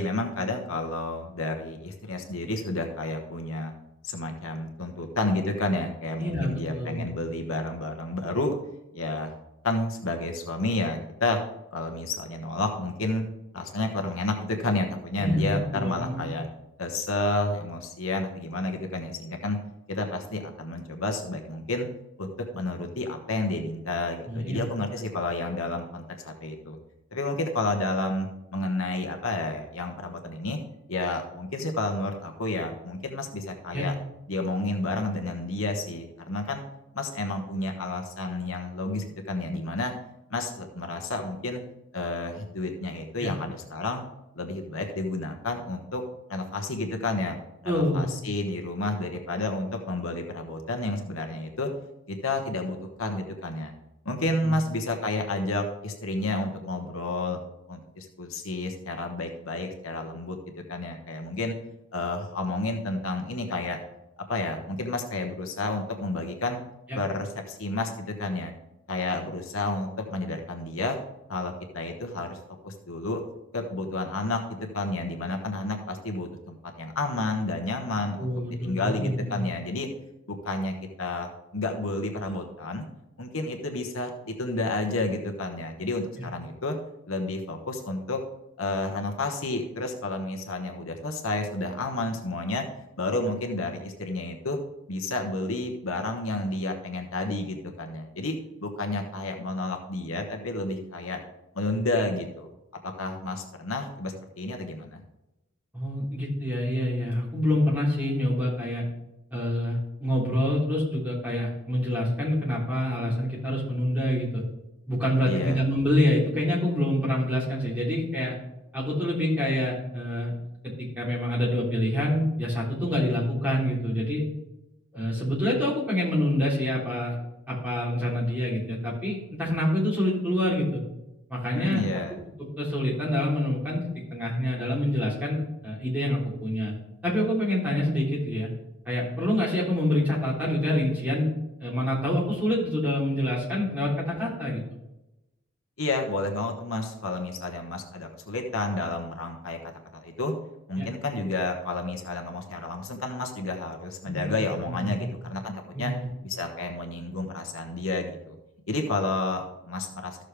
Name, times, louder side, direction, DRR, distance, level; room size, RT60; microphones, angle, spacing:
voice 1, 0.0-3.7 4.0-8.5 8.9-9.3 9.6-11.4 11.7-13.2 13.5-16.4 16.8-19.6 19.9-21.9 22.2-26.8 27.1-30.6 30.9-33.9 34.3-36.6 36.9-39.9 40.3-41.6 41.9-44.0 44.3-46.0 46.3-47.4 47.6-51.7 52.1-53.7 54.0-57.4 57.7-60.4 60.7-61.5 61.9-63.8 64.3-66.6 67.0-68.5 68.9-71.0 71.3-72.4 72.6-73.2 73.5-74.4 74.7-78.3 78.6-79.9 80.3-82.8 83.2-86.8 87.1-88.2 88.6-92.6 93.0-94.6 94.9-98.4 98.6-101.2 101.5-102.5 102.8-105.0 115.3-115.6 131.5-132.1 145.8-150.3 150.7-155.9 156.2-158.3 158.7-160.2, left 2 dB, 75° left, 4 dB, 1.2 m, -30 dB
voice 2, 6.2-7.1 15.2-16.2 24.3-24.6 33.7-33.9 43.2-43.3 47.6-48.1 54.4-54.5 66.9-67.0 78.2-79.4 105.7-108.9 109.3-114.4 114.9-118.4 118.7-120.3 120.6-124.2 124.9-127.2 127.5-130.8 131.3-136.7 137.0-138.5 138.8-141.3 141.6-144.6 150.8-150.9 154.1-154.4 154.7-155.1 155.7-156.1, left 1 dB, 5° right, -6 dB, 3.2 m, -27 dB
14.0 x 6.5 x 3.4 m, 0.91 s
head